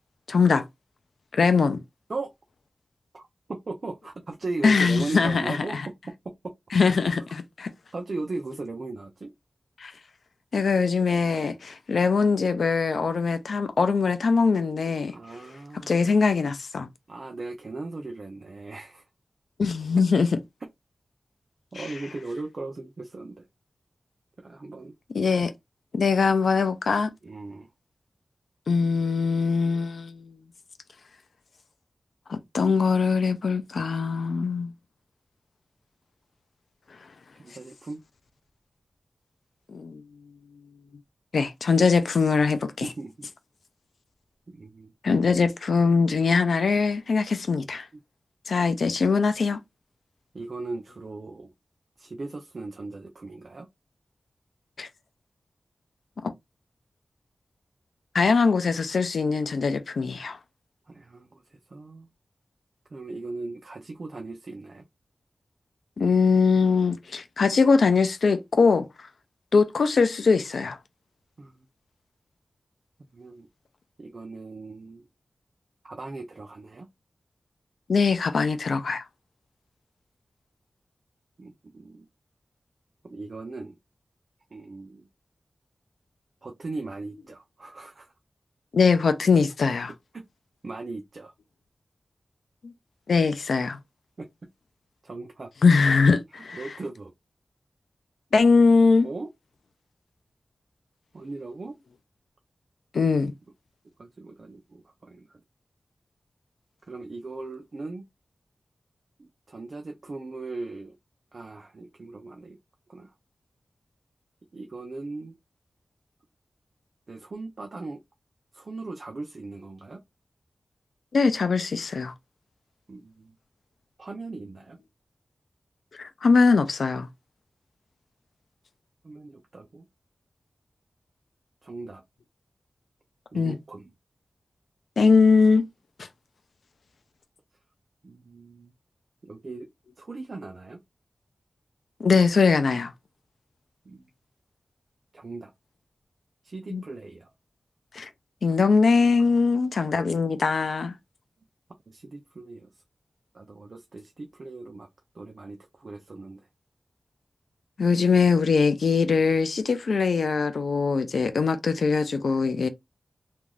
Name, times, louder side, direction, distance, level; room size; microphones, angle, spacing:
voice 1, 0.3-0.7 1.3-1.8 4.6-5.9 6.7-7.7 9.8-9.9 10.5-15.1 15.9-16.9 19.6-20.3 21.8-21.9 25.1-25.5 25.9-27.1 28.7-30.3 32.3-34.7 39.7-40.0 41.3-42.9 45.0-47.9 48.5-49.6 54.8-54.9 56.2-56.3 58.1-60.4 66.0-68.9 69.5-70.8 77.9-79.0 88.7-89.9 92.6-92.7 93.1-93.8 95.6-96.2 96.5-96.7 98.3-99.1 102.9-103.3 121.1-122.1 125.9-127.1 133.3-133.6 135.0-135.6 136.0-136.1 142.0-142.9 146.7-146.8 147.9-148.1 148.4-151.0 157.8-162.7, left 4 dB, 85° left, 0.3 m, -22 dB
voice 2, 3.1-5.8 6.1-6.5 7.9-9.3 15.1-16.0 17.1-19.1 20.0-20.1 20.6-20.7 21.7-23.5 24.4-24.9 27.2-27.7 37.4-38.0 42.8-43.3 44.5-44.9 50.3-51.5 52.0-53.7 60.9-62.1 62.9-64.8 71.4-71.6 73.1-73.5 74.0-75.1 75.8-76.9 81.4-82.1 83.0-83.8 84.5-85.1 86.4-88.1 90.1-90.2 90.6-91.3 94.2-94.3 95.0-95.5 96.5-97.1 99.0-99.3 101.1-101.7 103.0-103.1 104.0-105.3 106.9-108.0 109.2-111.0 111.3-112.6 112.9-113.1 114.5-115.4 117.1-118.0 118.5-120.0 122.9-123.3 124.0-124.8 129.0-129.9 131.6-132.0 133.3-133.9 138.0-138.7 139.2-139.7 140.0-140.8 143.9-144.0 145.1-145.5 146.4-147.3 151.9-152.7 153.3-154.9 155.1-156.5, right 3 dB, 55° right, 0.4 m, -38 dB
2.5 x 2.2 x 3.1 m
wide cardioid pair, 115°, 0 cm